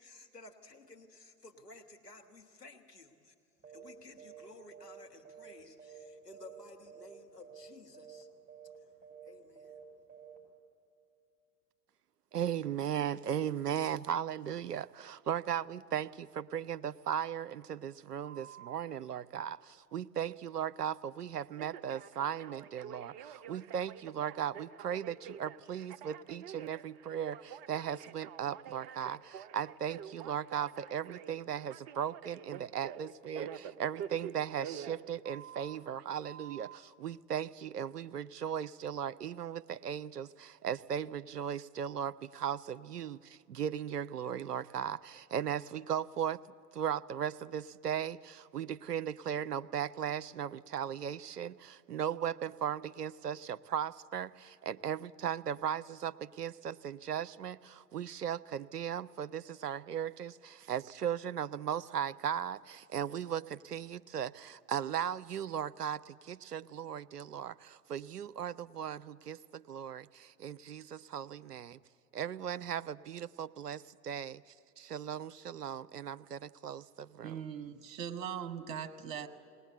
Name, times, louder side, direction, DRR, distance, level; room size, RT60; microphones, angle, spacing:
voice 1, 0.0-3.3 3.7-8.3 9.2-9.8, left 2 dB, 90° left, 3 dB, 1.4 m, -55 dB
sound 1, 3.6-3.9 4.2-4.4 4.7-6.1 6.3-6.6 6.9-7.1 7.4-7.7 7.9-8.2 8.5-8.8 9.0-9.3 9.5-9.8 10.1-10.4, right 8 dB, 20° right, 5.1 m, -51 dB
voice 2, 12.3-46.4 46.7-71.8 72.1-74.4 74.8-77.4, right 9 dB, 85° right, 15 dB, 0.5 m, -37 dB
Telephone, 18.2-18.8 21.6-35.8 36.2-36.8, right 9 dB, 35° right, 0.7 m, -47 dB
voice 3, 77.2-79.3, right 8 dB, 60° right, 8 dB, 1.3 m, -40 dB
20.0 x 19.0 x 8.0 m, 2.5 s
figure-of-eight pair, 85°, 46 cm